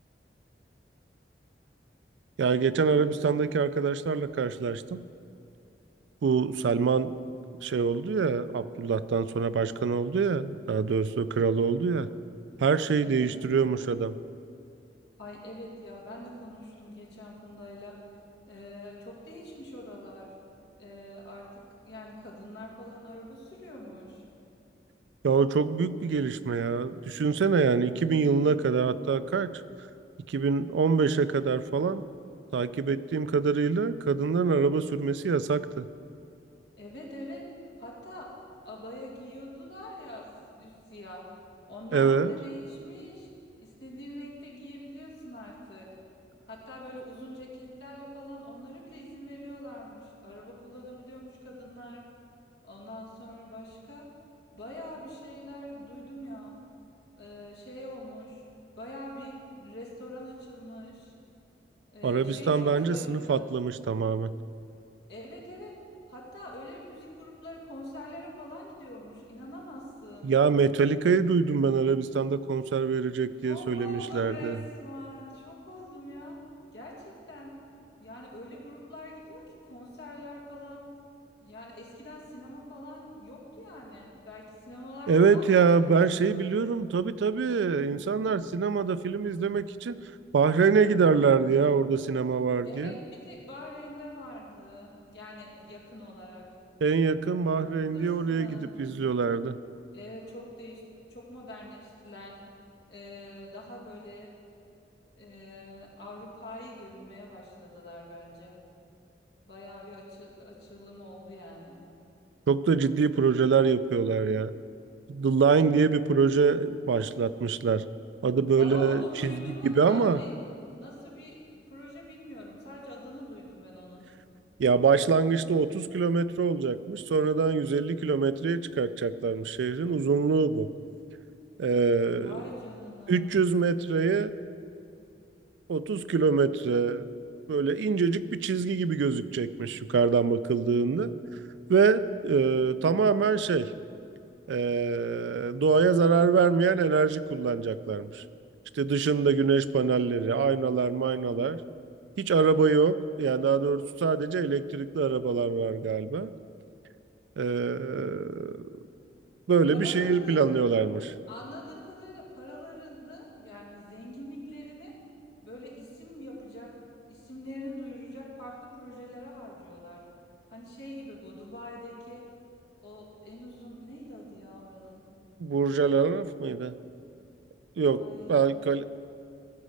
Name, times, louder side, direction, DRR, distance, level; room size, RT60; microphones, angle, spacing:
voice 1, 2.4-5.0 6.2-7.1 7.6-12.1 12.6-14.1 25.2-29.5 30.3-32.0 32.5-35.9 41.9-42.3 62.0-64.3 70.2-74.6 85.1-90.0 90.3-92.9 96.8-99.6 112.5-114.5 115.1-117.8 118.2-120.2 124.6-130.7 131.6-132.4 133.1-134.3 135.7-137.0 137.5-141.1 141.7-143.7 144.5-148.2 148.8-151.6 152.2-156.3 157.4-158.6 159.5-161.1 175.4-176.7 177.8-178.0 178.3-178.8, right 5 dB, 90° right, 15 dB, 0.4 m, -25 dB
voice 2, 13.0-13.3 15.2-18.0 18.5-20.3 20.8-24.2 36.8-37.5 37.8-38.3 38.6-40.3 40.5-41.2 41.7-43.3 43.6-45.9 46.5-52.1 52.6-54.1 54.5-56.5 57.2-58.4 58.8-61.1 61.9-63.4 65.1-65.7 66.1-70.4 73.4-76.4 76.7-77.5 78.0-80.8 81.4-85.8 86.2-86.3 92.6-96.5 97.6-98.7 99.9-100.8 101.1-102.4 102.9-104.3 105.2-108.6 109.5-111.8 118.6-120.3 120.8-124.1 132.2-133.3 159.7-160.4 161.3-164.9 165.4-166.7 167.0-170.1 170.5-172.3 172.8-175.0 178.0-178.5, left 1 dB, 70° left, -3 dB, 2.3 m, -44 dB
15.0 x 5.2 x 6.4 m, 2.5 s
head